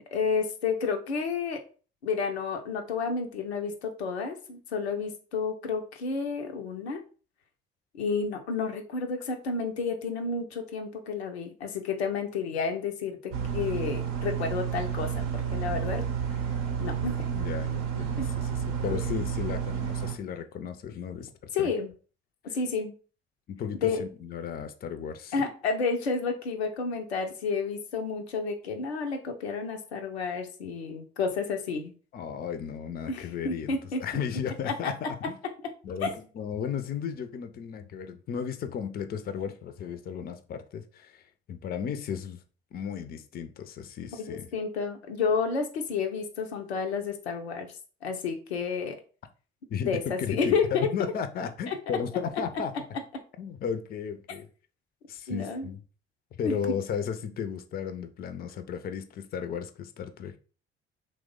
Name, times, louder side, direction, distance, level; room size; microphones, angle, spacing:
voice 1, 0.1-1.6 2.0-7.0 7.9-16.1 16.8-17.3 18.2-18.3 18.9-19.0 21.5-21.9 22.5-22.9 23.8-24.0 25.3-31.9 33.1-34.0 34.8-34.9 36.0-36.1 44.2-47.7 48.0-49.0 49.9-50.9 51.7-51.8 55.3-55.7 56.4-56.7, left 5 dB, 85° left, 0.5 m, -30 dB
sound 1, 13.3-20.1, right 7 dB, 65° right, 0.7 m, -31 dB
voice 2, 17.3-21.3 21.6-21.7 23.5-25.4 32.1-35.4 35.8-42.4 42.7-44.5 49.7-52.7 53.4-54.5 55.1-55.8 56.4-60.3, left 7 dB, 30° left, 0.4 m, -35 dB
3.0 x 2.1 x 3.5 m
figure-of-eight pair, 45°, 31 cm